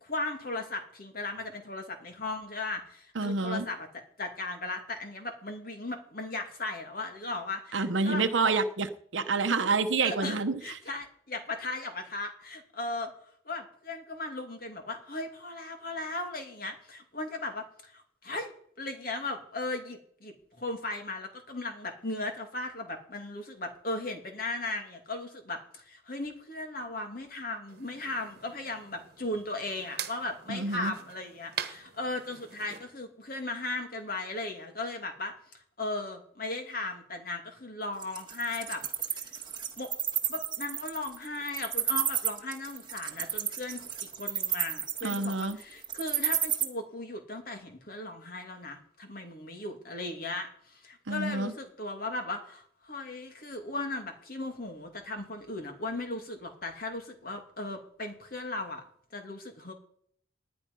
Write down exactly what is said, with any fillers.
ขว้างโทรศัพท์ทิ้งไปแล้วมันจะเป็นโทรศัพท์ในห้องใช่ป่ะคือโทรศัพท์จัดจัดการไปแล้วแต่อันนี้แบบมันวิ้งแบบมันอยากใส่แล้วว่าหรือบอกว่าอ่ะมันยังไม่พออยากอยากอยากอะไรค่ะอะไรที่ใหญ่กว่านั้นใช่อยากปะทะอยากปะทะเออก็แบบเพื่อนก็มาลุมกันแบบว่าเฮ้ยพอแล้วพอแล้วอะไรอย่างเงี้ยวันจะแบบว่าเฮ้ยอะไรเงี้ยแบบเออหยิบหยิบโคมไฟมาแล้วก็กำลังแบบเงื้อจะฟาดเราแบบมันรู้สึกแบบเออเห็นเป็นหน้านางเนี่ยก็รู้สึกแบบเฮ้ยนี่เพื่อนเราอะไม่ทำไม่ทำก็พยายามแบบจูนตัวเองอะว่าแบบไม่ทำอะไรอย่างเงี้ยเออจนสุดท้ายก็คือเพื่อนมาห้ามกันไว้อะไรอย่างเงี้ยก็เลยแบบว่าเออไม่ได้ทำแต่นางก็คือร้องไห้แบบหมกแบบนางก็ร้องไห้อะคุณอ้อมแบบร้องไห้น่าสงสารนะจนเพื่อนอีกคนหนึ่งมาเพื่อนบอกว่าคือถ้าเป็นกูกูหยุดตั้งแต่เห็นเพื่อนร้องไห้แล้วนะทำไมมึงไม่หยุดอะไรอย่างเงี้ยก็เลยรู้สึกตัวว่าแบบว่าเฮ้ยคืออ้วนอะแบบขี้โมโหแต่ทำคนอื่นอะอ้วนไม่รู้สึกหรอกแต่ถ้ารู้สึกว่าเออเป็นเพื่อนเราอะจะรู้สึกเฮิร์ต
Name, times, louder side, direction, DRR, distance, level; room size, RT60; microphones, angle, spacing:
voice 1, 0.0-3.9 4.2-8.2 10.0-13.1 13.4-18.5 18.8-35.3 35.8-38.8 39.1-39.9 40.3-58.8 59.1-59.7, left 2 dB, 50° left, 4 dB, 2.6 m, -37 dB
voice 2, 3.2-3.7 7.7-10.6 30.5-30.9 45.0-45.6 51.1-51.5, right 3 dB, 75° right, 7 dB, 0.9 m, -28 dB
sound 1, 27.7-32.8, right 8 dB, 50° right, 1.4 m, -43 dB
Wild animals, 38.0-46.6, right 9 dB, 25° right, 1.5 m, -31 dB
19.0 x 10.5 x 5.4 m, 0.64 s
head